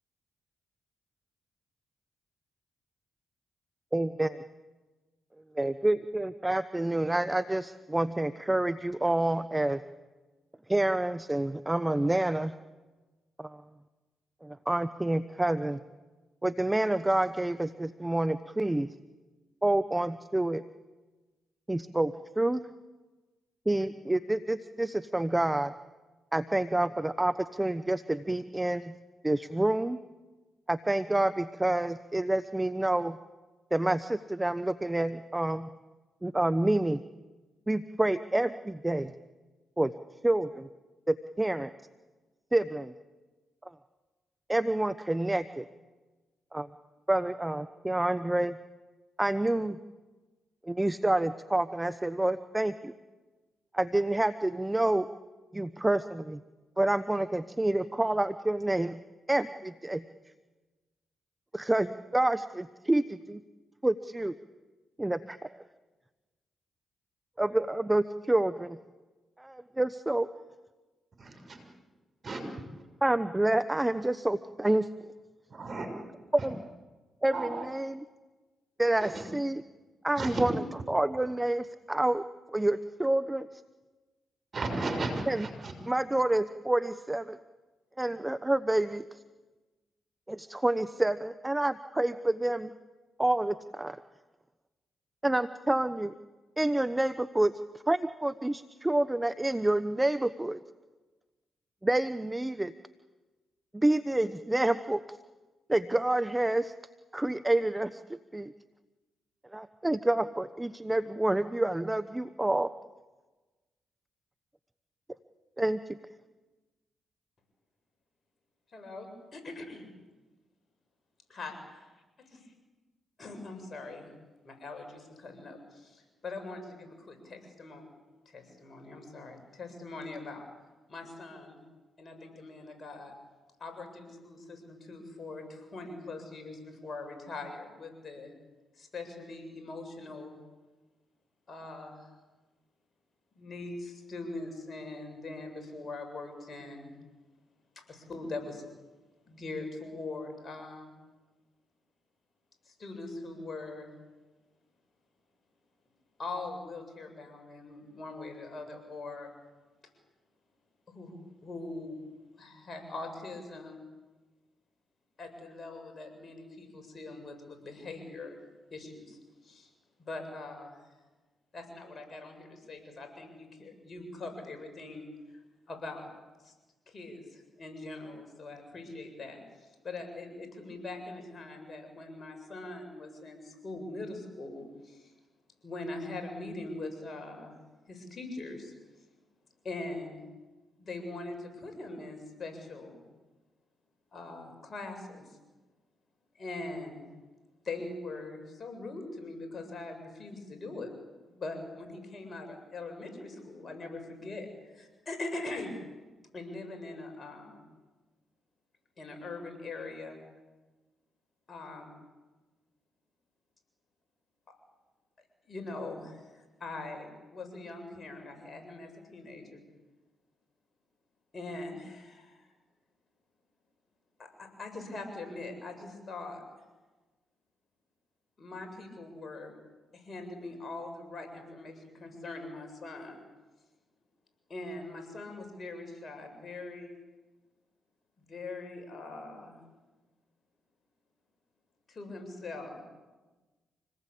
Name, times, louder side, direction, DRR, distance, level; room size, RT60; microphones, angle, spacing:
voice 1, 3.9-4.4 5.5-9.8 10.7-12.6 13.4-13.6 14.4-15.8 16.4-18.9 19.6-20.6 21.7-22.6 23.7-25.7 26.3-28.9 29.2-30.0 30.7-33.2 33.7-35.7 36.2-37.0 37.7-39.1 39.8-39.9 40.2-40.7 41.1-41.7 42.5-42.9 44.5-45.6 46.5-46.7 47.1-48.6 49.2-49.8 50.6-52.9 53.7-55.1 55.5-56.4 56.8-59.0 59.3-60.0 61.5-63.4 63.8-64.3 65.0-65.4 67.4-68.8 69.4-70.3 73.0-74.9 76.4-76.6 77.2-78.0 78.8-79.6 80.0-80.5 80.9-82.2 82.5-83.5 85.3-85.5 85.9-87.4 88.0-89.0 90.3-92.7 93.2-94.0 95.2-96.1 96.6-97.5 97.9-100.6 101.8-102.7 103.7-105.0 105.7-106.7 107.1-108.5 109.5-112.7 115.6-115.8, right 1 dB, 15° right, 13 dB, 0.9 m, -28 dB
voice 2, 71.2-71.6 72.2-72.4 75.5-75.9 76.4-76.5 77.3-77.7 79.0-79.2 80.2-80.5 84.5-85.7, right 2 dB, 50° right, 5 dB, 6.4 m, -34 dB
voice 3, 118.7-119.9 121.3-121.9 122.3-122.5 123.2-124.1 124.4-127.8 128.3-130.4 130.9-131.6 132.0-133.1 133.6-138.3 138.7-140.3 141.5-142.1 143.3-146.9 147.9-148.6 149.3-151.0 152.7-153.9 156.2-159.3 160.9-162.0 162.4-163.8 165.2-168.4 168.7-169.7 170.0-170.8 171.5-175.4 175.7-176.1 176.4-176.5 176.9-185.1 185.6-187.5 187.9-188.7 189.6-190.2 190.8-193.0 194.1-195.4 196.3-197.1 197.6-200.9 201.3-205.8 206.3-207.6 209.0-210.2 211.5-211.9 215.4-219.6 221.3-222.5 224.2-226.4 228.4-229.5 229.9-233.2 234.5-236.9 238.3-239.6 241.9-242.8, left 2 dB, 50° left, 4 dB, 7.7 m, -42 dB
27.0 x 19.0 x 8.6 m, 1.2 s
supercardioid pair, 50°, 0 cm